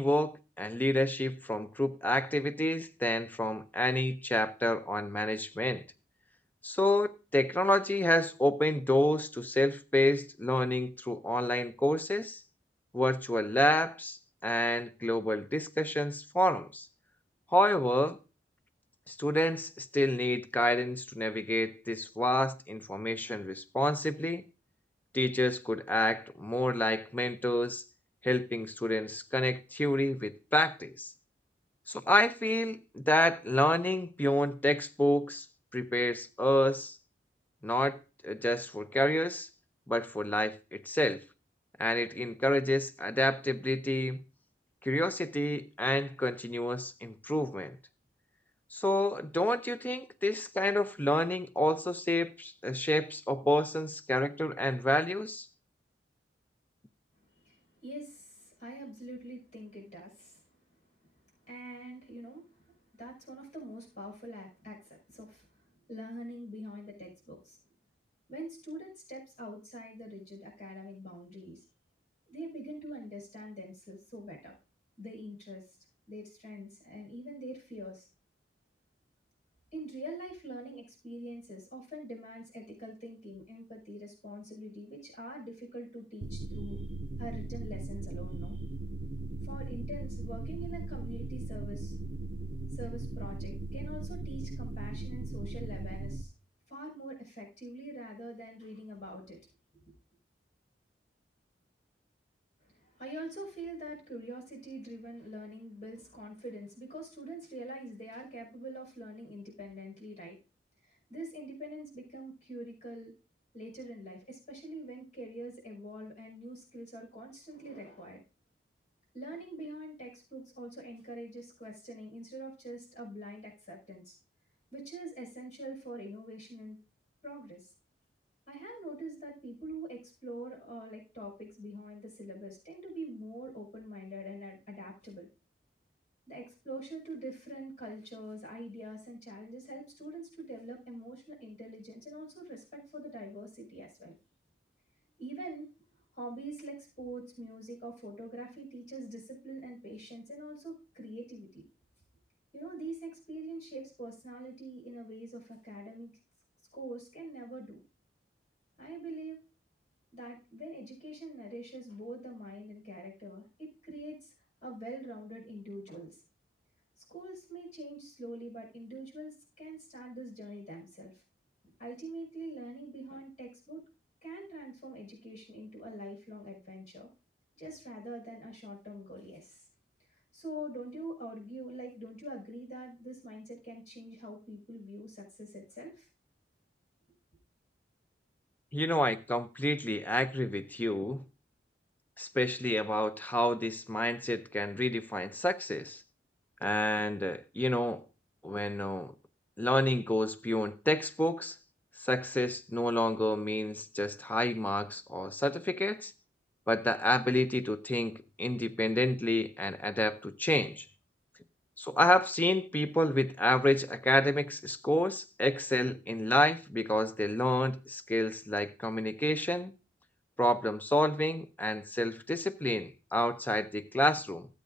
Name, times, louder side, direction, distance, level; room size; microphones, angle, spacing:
voice 1, 0.0-5.8 6.6-12.4 12.9-16.9 17.5-18.2 19.1-24.4 25.1-27.8 28.2-31.1 31.9-35.5 35.7-37.0 37.6-38.0 38.2-39.5 39.9-41.2 41.8-44.2 44.8-47.8 48.7-55.5 188.7-191.2 192.2-196.0 196.6-198.0 198.4-199.1 199.6-201.6 202.0-206.1 206.7-210.8 211.8-219.7 220.4-224.5, left 1 dB, 10° left, 0.6 m, -29 dB
voice 2, 57.3-60.4 61.4-65.5 65.9-67.6 68.3-71.6 72.3-74.5 75.0-75.6 76.1-78.1 79.7-86.8 87.2-88.6 89.4-92.0 92.7-96.3 96.7-99.4 99.9-100.0 102.6-110.4 110.8-113.1 113.5-118.2 119.1-124.2 124.7-126.8 127.2-127.7 128.5-135.3 136.3-144.2 145.2-145.7 146.1-151.6 152.5-156.1 156.7-157.8 158.8-159.4 160.1-164.3 164.6-166.2 167.1-171.2 171.6-173.8 174.2-177.1 177.6-179.6 180.3-186.1, right 1 dB, 45° left, 5.8 m, -45 dB
sound 1, 86.2-96.2, right 2 dB, 50° right, 0.8 m, -38 dB
18.5 x 8.4 x 2.6 m
head